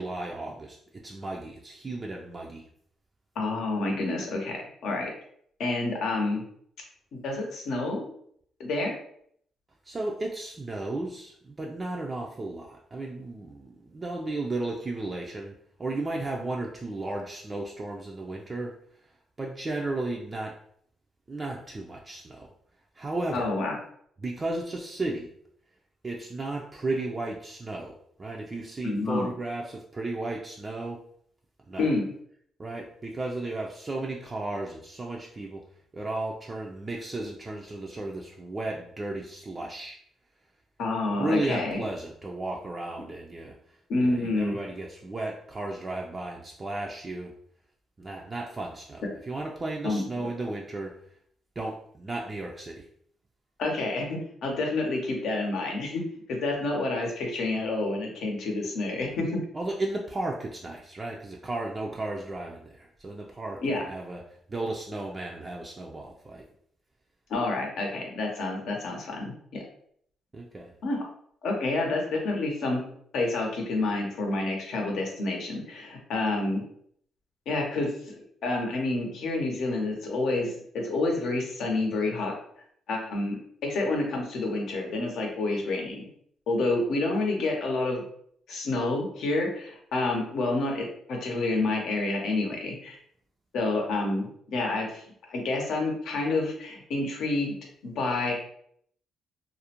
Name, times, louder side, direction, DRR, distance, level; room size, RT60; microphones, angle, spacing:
voice 1, 0.0-2.7 9.8-20.6 21.3-22.5 22.9-23.5 24.2-25.3 26.0-31.0 31.7-31.9 32.6-35.7 35.9-40.0 41.1-47.3 48.0-51.0 51.6-52.9 59.5-64.2 64.5-66.5 70.3-70.7, right 2 dB, 25° right, -1 dB, 0.3 m, -34 dB
voice 2, 3.4-5.1 5.6-6.4 7.1-8.0 8.6-8.9 23.3-23.8 28.8-29.3 31.8-32.1 40.8-41.8 43.9-44.5 49.8-50.0 53.6-56.0 56.3-59.4 63.6-63.8 67.3-69.6 70.8-71.0 71.4-72.8 73.1-76.6 77.5-78.1 78.4-80.5 80.8-82.3 82.9-86.1 86.5-88.0 88.5-93.0 93.5-95.0 95.3-97.6 97.8-98.3, left 2 dB, 75° left, 1 dB, 0.7 m, -28 dB
2.4 x 2.1 x 2.8 m, 0.65 s
cardioid pair, 90°, 0 cm